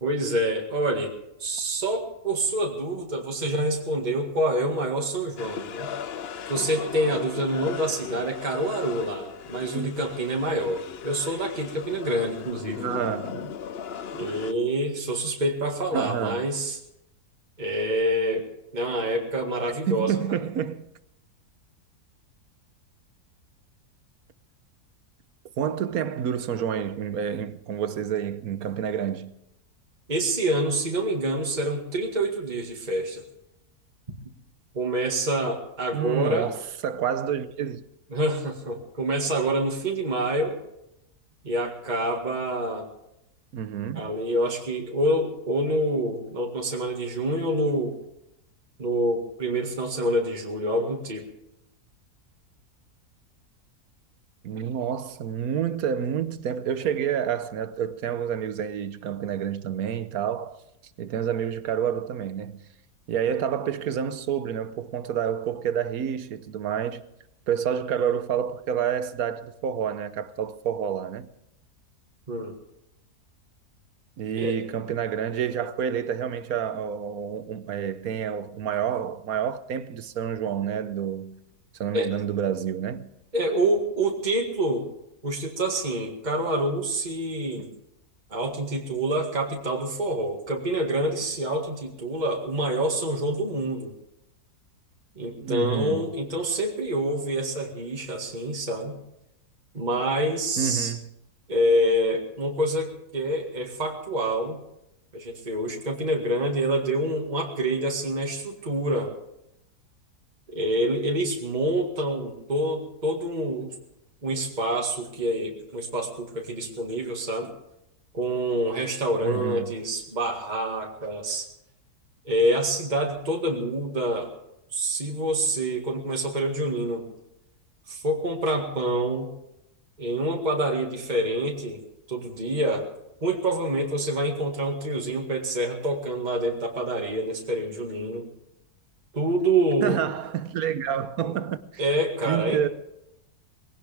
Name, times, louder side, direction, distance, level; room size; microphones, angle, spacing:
voice 1, 0.0-1.1 1.4-5.9 6.5-12.8 14.1-16.8 17.6-18.4 18.7-20.4 30.1-33.2 34.7-36.5 38.1-40.6 41.4-42.9 43.9-48.0 48.8-51.2 72.3-72.5 74.4-74.6 81.9-82.1 83.3-84.8 85.2-87.7 88.3-93.9 95.2-99.0 99.7-100.9 101.5-104.6 105.1-109.1 110.5-113.7 114.2-117.5 118.1-121.5 122.3-124.3 124.7-127.1 127.9-129.3 130.0-131.8 132.1-132.9 133.2-138.3 139.1-140.0 141.8-142.6, right 1 dB, 30° right, 2.1 m, -27 dB
sound 1, 5.4-14.5, left 8 dB, 60° left, 0.7 m, -37 dB
voice 2, 12.8-13.5 15.9-16.5 19.9-20.9 25.6-29.3 35.9-37.8 43.5-44.1 54.4-60.6 61.0-62.6 63.1-67.0 67.5-71.3 74.2-81.4 81.8-83.1 95.4-96.0 100.6-101.1 119.2-119.7 139.8-141.8 142.2-142.7, right 8 dB, 70° right, 1.3 m, -28 dB
21.5 x 17.0 x 3.5 m
omnidirectional pair, 1.7 m